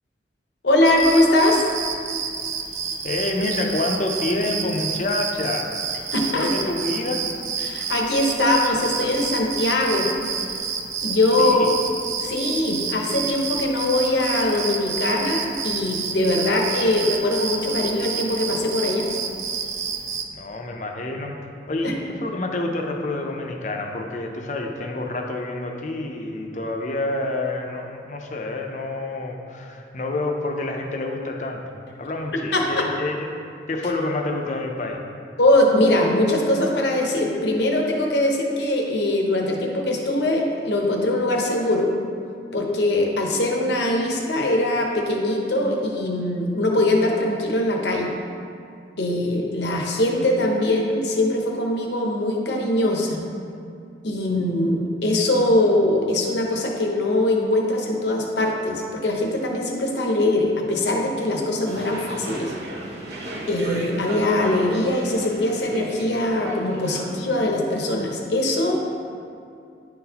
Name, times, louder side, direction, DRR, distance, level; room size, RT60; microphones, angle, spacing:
voice 1, 0.6-1.7 6.1-6.5 7.6-10.1 11.0-11.8 12.2-19.1 21.8-21.9 32.5-32.8 35.4-41.9 42.5-48.1 49.0-53.2 54.0-62.5 63.5-68.8, left 1 dB, 75° left, 0 dB, 0.9 m, -22 dB
sound 1, 0.8-20.2, right 6 dB, 40° right, 0.4 m, -29 dB
voice 2, 3.0-5.7 6.3-7.2 11.4-11.8 20.3-21.3 21.7-31.6 32.0-33.1 33.7-35.0, left 2 dB, 40° left, 2 dB, 0.5 m, -28 dB
sound 2, 61.6-67.4, right 1 dB, 70° right, 0.9 m, -33 dB
10.0 x 3.9 x 2.9 m, 2.4 s
head